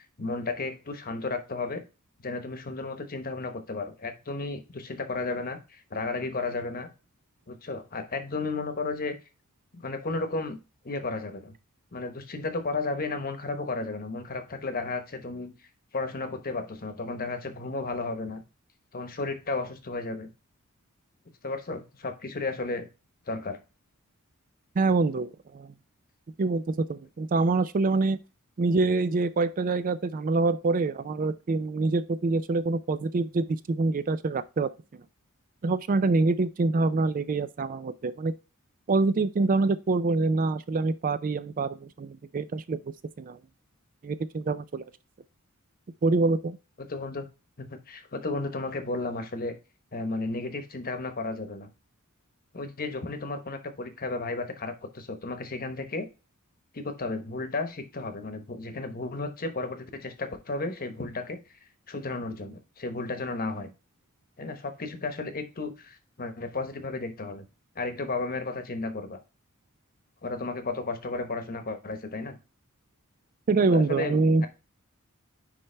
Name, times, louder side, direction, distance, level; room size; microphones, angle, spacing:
voice 1, 0.2-1.8 2.2-6.9 7.5-9.1 9.7-10.6 10.8-11.5 11.9-15.5 15.9-18.4 18.9-20.3 21.4-22.9 23.3-23.6 46.8-47.3 47.6-49.5 49.9-51.7 52.5-56.1 56.7-63.7 64.4-67.5 67.7-69.2 70.2-72.4 73.6-74.5, left 3 dB, 40° left, 1.0 m, -33 dB
voice 2, 24.8-25.7 26.4-28.2 28.6-34.7 35.6-38.3 38.9-42.8 43.2-43.4 44.0-44.8 46.0-46.6 73.5-74.4, right 3 dB, 40° right, 0.4 m, -25 dB
9.6 x 3.3 x 3.3 m
head